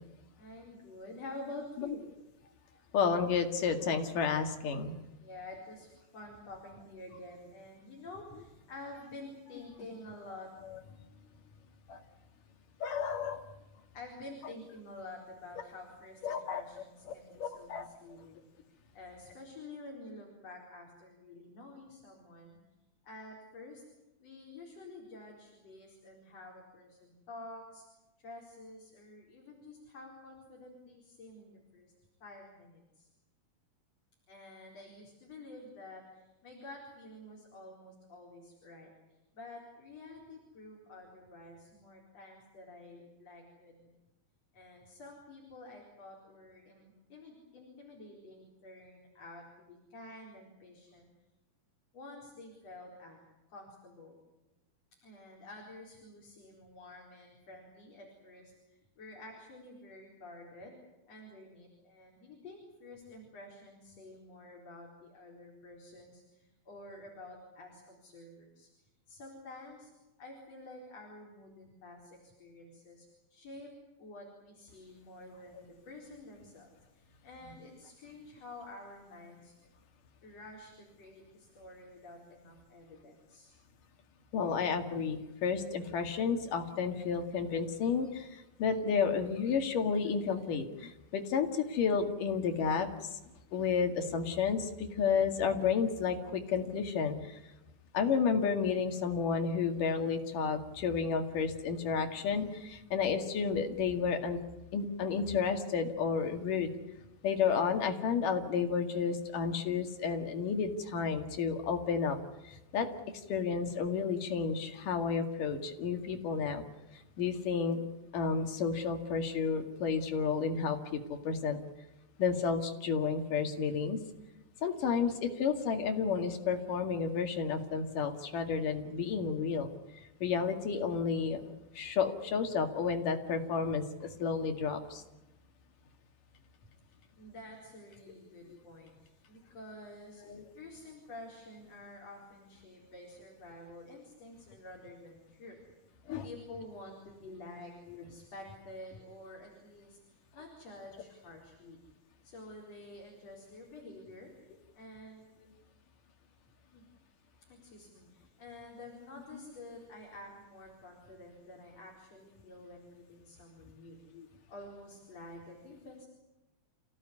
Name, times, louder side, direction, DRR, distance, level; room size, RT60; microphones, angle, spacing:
voice 1, 0.4-2.0 5.2-10.5 13.9-18.4 18.9-22.6 23.0-23.8 24.2-27.8 28.2-31.9 32.2-33.1 34.3-38.9 39.3-43.9 44.5-51.1 51.9-53.2 53.5-54.2 55.0-60.8 61.1-68.7 69.1-69.9 70.2-73.7 74.0-76.7 76.9-79.5 80.2-83.5 136.6-140.2 140.6-145.6 146.2-151.8 152.2-154.3 154.7-155.2 156.7-156.9 157.5-164.0 164.5-166.1, left 2 dB, 55° left, -1 dB, 5.5 m, -50 dB
voice 2, 2.9-5.0 11.9-12.0 12.8-13.4 16.2-16.6 17.4-17.9 84.3-93.2 93.5-97.4 97.9-104.4 104.7-106.7 107.2-112.2 112.4-116.6 116.9-117.8 118.1-121.6 122.2-124.0 124.6-129.7 130.2-131.4 131.8-135.0 138.4-138.6 140.3-140.4 146.1-146.3 147.9-148.0 164.1-164.3, left 6 dB, 90° left, 6 dB, 3.7 m, -31 dB
29.0 x 16.5 x 9.8 m, 1.0 s
omnidirectional pair, 3.6 m